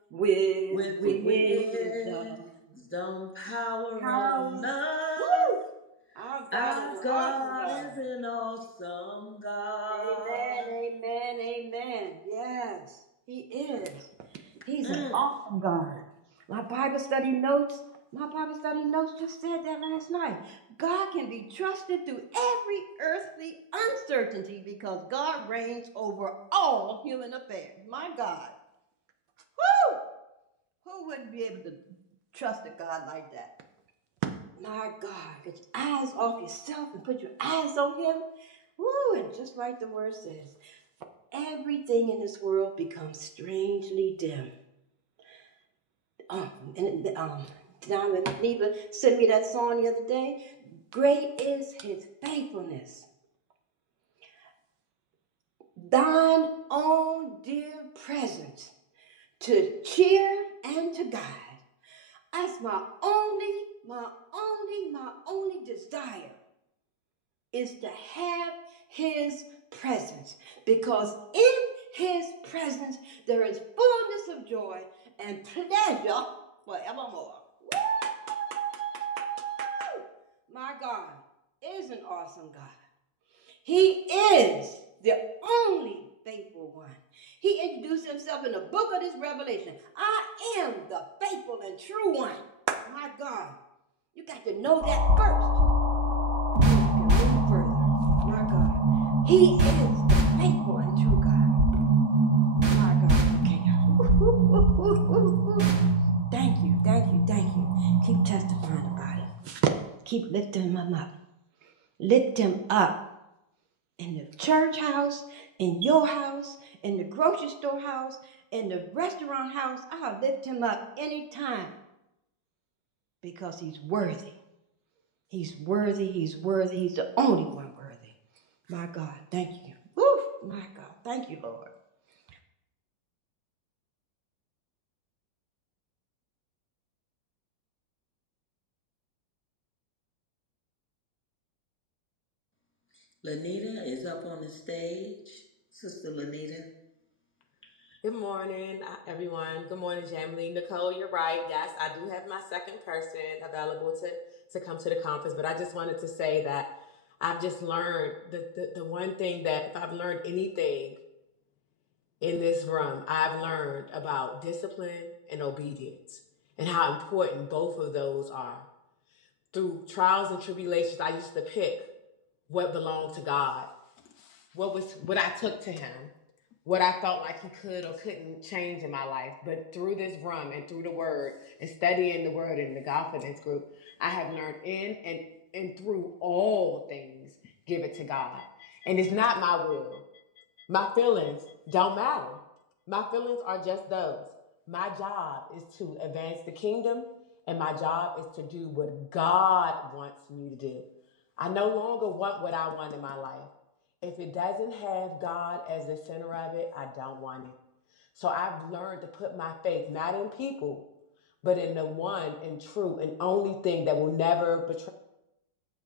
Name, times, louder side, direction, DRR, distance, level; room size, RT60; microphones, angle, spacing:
voice 1, 0.1-2.4 4.0-4.7 5.2-5.6 6.2-7.3 7.6-7.9 9.9-13.0 13.3-14.1 14.7-16.0 16.5-17.8 18.1-28.5 29.6-29.9 30.9-31.8 32.3-33.5 34.2-34.3 34.6-38.5 38.8-40.8 41.3-44.5 45.3-45.4 46.3-47.5 47.8-52.0 52.2-53.0 55.8-58.7 59.4-61.6 61.9-66.3 67.5-68.5 68.9-69.4 69.7-74.9 75.2-76.2 76.7-80.0 80.5-81.2 81.6-82.7 83.5-86.0 86.3-92.4 92.7-93.5 94.2-95.4 96.7-97.9 98.2-98.8 99.3-101.5 101.7-101.8 102.7-105.6 106.3-109.7 110.1-111.1 112.0-112.9 114.0-121.7 123.2-124.2 125.3-128.1 128.7-131.6, right 6 dB, 75° right, 6 dB, 1.2 m, -29 dB
voice 2, 0.7-2.4 2.7-5.5 6.2-10.7 14.8-15.2 143.2-145.4 145.7-146.6, left 1 dB, 10° left, 0 dB, 0.5 m, -34 dB
sound 1, 94.8-109.2, right 2 dB, 40° right, 1.6 m, -23 dB
voice 3, 148.0-154.2 154.6-156.6 157.2-160.9 162.2-166.2 166.6-168.6 169.5-171.7 172.5-173.7 174.2-176.1 176.7-185.2 185.5-187.3 187.7-190.0 190.6-191.4 191.7-192.4 192.9-194.2 194.7-197.0 197.5-200.8 201.4-203.5 204.0-207.5 208.2-210.8 211.4-214.9, left 7 dB, 70° left, 4 dB, 1.1 m, -31 dB
14.0 x 7.4 x 2.4 m, 0.87 s
omnidirectional pair, 2.0 m